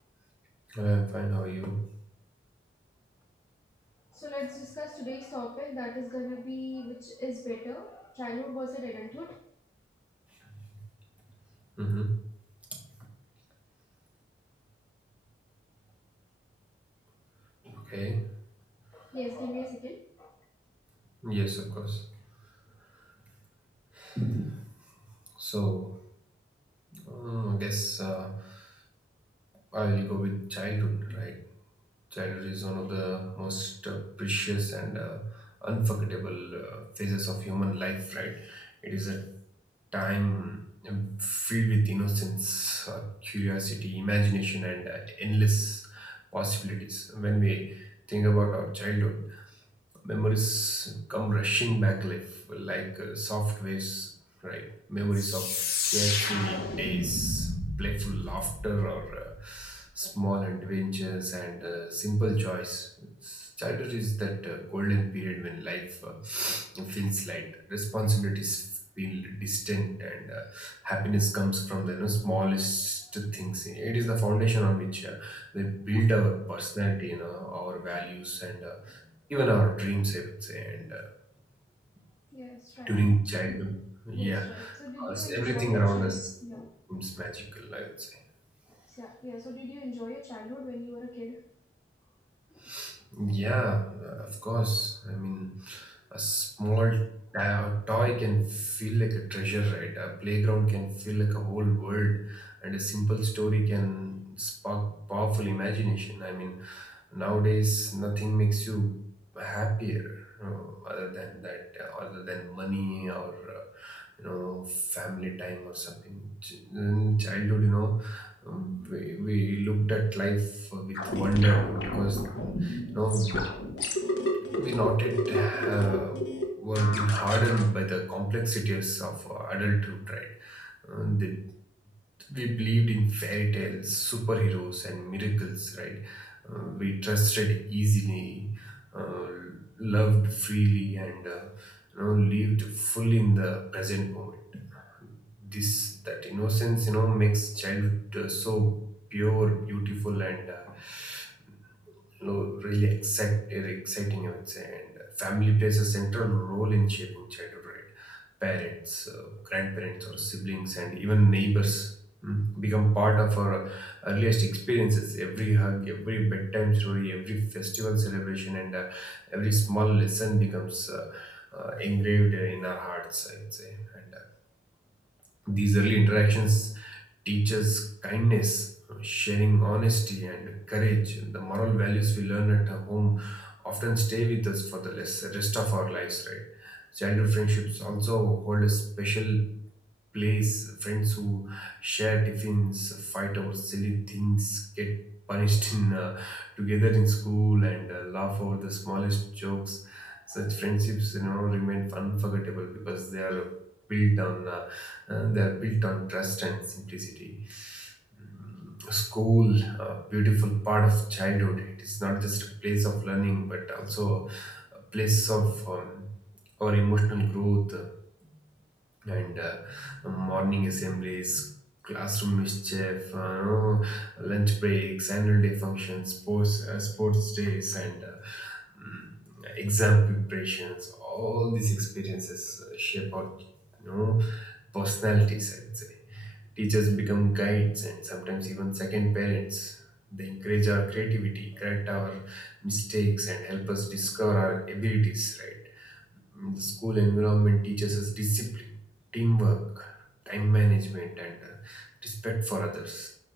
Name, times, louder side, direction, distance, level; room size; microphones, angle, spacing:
voice 1, 0.7-1.8 11.8-12.2 17.6-18.2 21.2-22.0 23.9-24.5 25.4-25.9 26.9-28.7 29.7-31.4 32.1-39.2 39.9-49.4 50.0-54.1 54.4-68.6 69.0-79.0 79.3-81.1 82.9-83.8 84.1-86.3 86.9-88.1 92.6-97.1 97.3-108.9 109.3-123.4 124.6-126.2 126.6-131.4 132.3-145.1 145.4-148.7 149.1-151.6 152.2-161.9 162.2-174.2 175.5-189.5 190.1-195.0 195.3-203.5 203.9-207.9 208.2-216.1 216.6-217.9 219.0-221.5 221.8-233.3 233.8-239.8 240.1-246.0 246.3-248.7 249.1-250.0 250.3-253.1, right 2 dB, 10° right, 1.8 m, -29 dB
voice 2, 4.1-9.4 18.9-20.4 67.0-67.1 74.6-74.7 75.9-76.1 78.9-79.0 82.3-83.1 84.1-86.8 88.9-91.5 92.5-92.7 94.2-94.5, left 1 dB, 15° left, 0.6 m, -40 dB
sound 1, 55.1-59.7, left 4 dB, 55° left, 1.2 m, -32 dB
sound 2, 120.9-127.6, left 1 dB, 75° left, 1.7 m, -31 dB
11.0 x 5.8 x 3.6 m
head